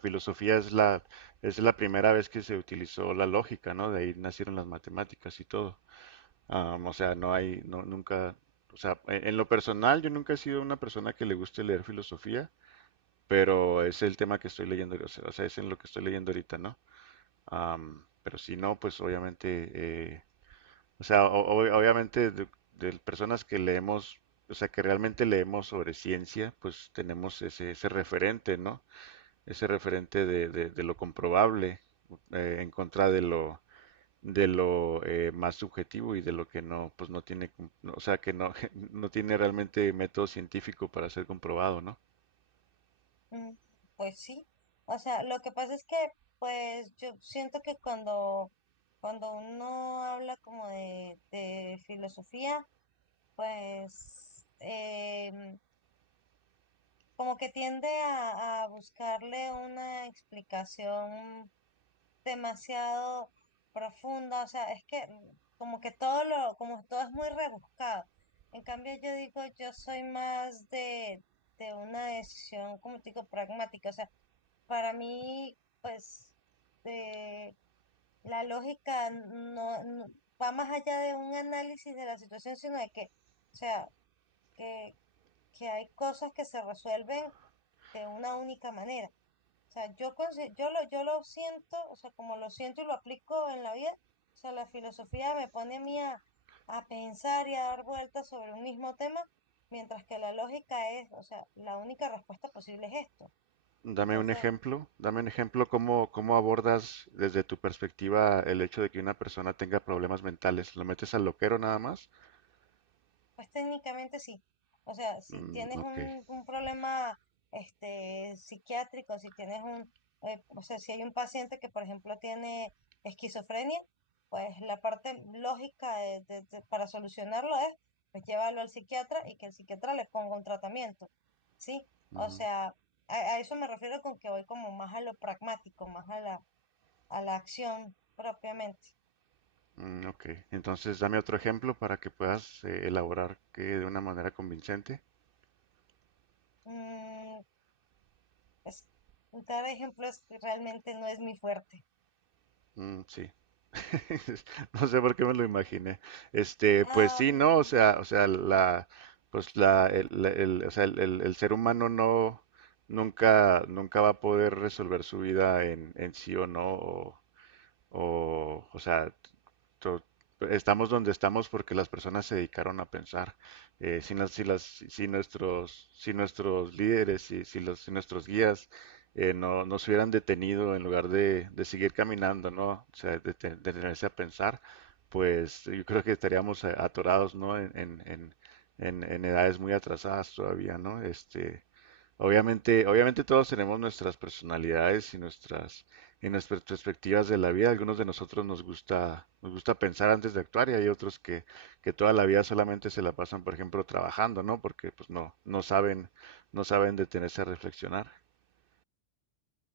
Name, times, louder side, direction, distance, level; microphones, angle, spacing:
voice 1, 0.0-6.2 6.5-8.3 8.7-12.5 13.3-17.1 17.5-18.0 18.3-20.2 21.0-22.5 22.8-24.2 24.5-31.8 32.3-33.9 34.2-41.9 87.8-88.0 103.8-112.1 115.3-116.1 132.1-132.2 139.8-145.0 152.8-153.3 153.7-167.5 167.9-169.1 169.8-170.0 170.4-191.6 191.8-204.7 205.0-208.2, right 9 dB, 60° right, 0.7 m, -30 dB
voice 2, 44.0-44.4 44.9-46.1 46.4-48.5 49.0-52.7 53.4-54.0 54.6-55.6 57.2-61.5 62.2-63.3 63.7-68.0 68.5-71.2 71.6-74.1 74.7-75.5 75.8-76.2 76.8-77.5 78.2-80.1 80.4-83.1 83.5-83.9 84.6-84.9 85.5-87.3 87.9-89.1 89.7-94.0 94.4-96.2 96.7-99.3 99.7-103.3 104.0-104.5 113.4-114.4 114.9-117.2 117.5-119.9 120.2-122.7 123.0-123.9 124.3-127.8 128.1-130.9 131.6-131.8 132.1-132.7 133.1-136.4 137.1-138.8 146.6-147.4 148.6-148.8 149.3-151.8 156.8-157.4, left 2 dB, 25° left, 1.7 m, -37 dB
omnidirectional pair, 1.2 m